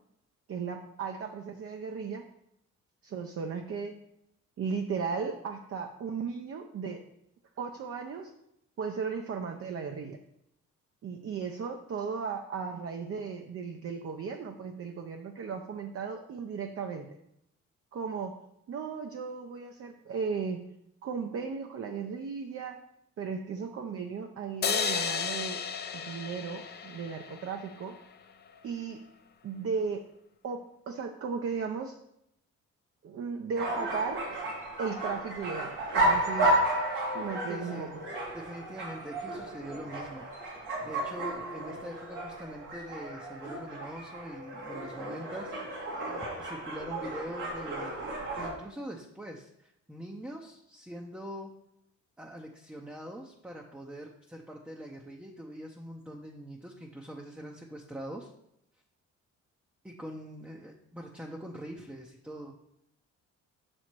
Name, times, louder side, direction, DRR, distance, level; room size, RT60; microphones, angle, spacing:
voice 1, 0.5-2.3 3.0-3.9 4.6-7.0 7.6-8.3 8.8-10.2 11.0-17.1 17.9-18.4 18.7-20.6 21.0-22.8 23.2-25.6 25.9-28.0 28.6-29.0 29.4-30.0 30.4-32.0 33.0-34.2 34.8-36.5 37.1-37.9, right 5 dB, 50° right, 4 dB, 0.7 m, -36 dB
sound 1, 24.6-27.9, left 6 dB, 35° left, 0.5 m, -33 dB
sound 2, 33.6-48.5, right 1 dB, 90° right, 2.2 m, -33 dB
voice 2, 37.5-37.9 38.3-40.6 40.8-47.9 48.4-51.5 52.2-58.3 59.8-62.5, equal, 5° right, 0 dB, 0.7 m, -43 dB
6.3 x 4.4 x 4.5 m, 0.78 s
cardioid pair, 90°, 30 cm